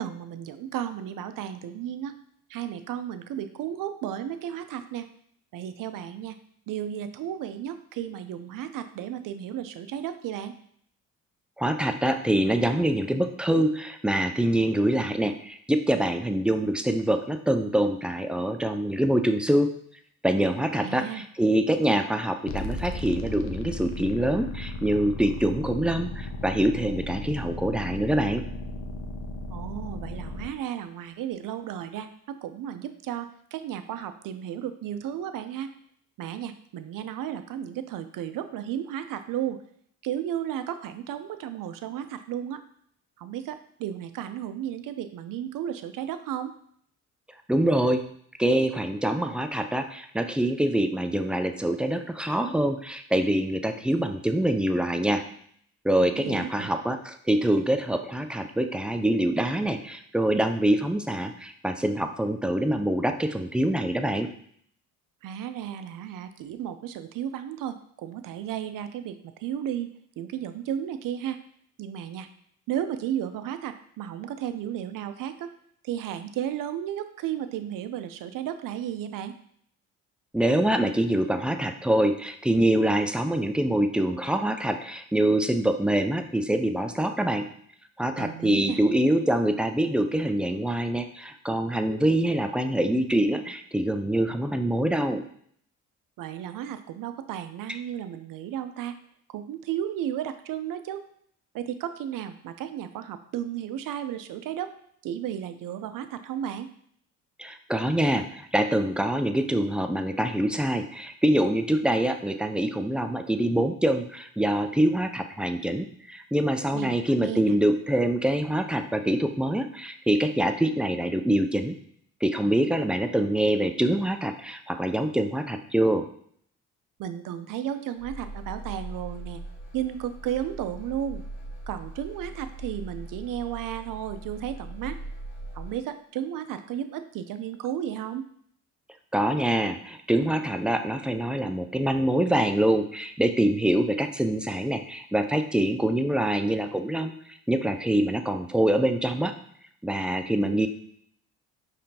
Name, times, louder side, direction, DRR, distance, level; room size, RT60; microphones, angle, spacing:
voice 1, 0.0-2.2 2.5-5.1 5.5-6.4 6.7-10.5 20.8-21.2 29.5-35.7 36.2-39.6 40.0-42.6 43.2-46.5 56.0-56.7 65.2-69.9 70.2-71.4 71.8-72.3 72.7-75.5 75.8-79.3 88.2-88.8 96.2-98.9 99.3-101.0 101.5-104.7 105.0-106.7 116.7-117.5 127.0-129.4 129.7-131.2 131.7-135.0 135.5-138.3 150.4-150.7, right 10 dB, 60° right, 10 dB, 0.6 m, -34 dB
voice 2, 11.6-19.7 20.2-28.4 47.5-48.0 48.4-55.2 55.8-64.3 80.3-87.5 88.0-95.2 97.7-97.8 107.4-121.7 122.2-126.1 139.1-147.1 147.5-149.3 149.8-150.7, right 1 dB, 5° right, 7 dB, 0.3 m, -25 dB
sound 1, 22.5-30.5, left 1 dB, 45° left, 0.7 m, -35 dB
sound 2, 128.0-135.8, right 2 dB, 90° left, 1.2 m, -40 dB
5.0 x 3.4 x 2.8 m, 0.63 s
hypercardioid pair, 60°, 38 cm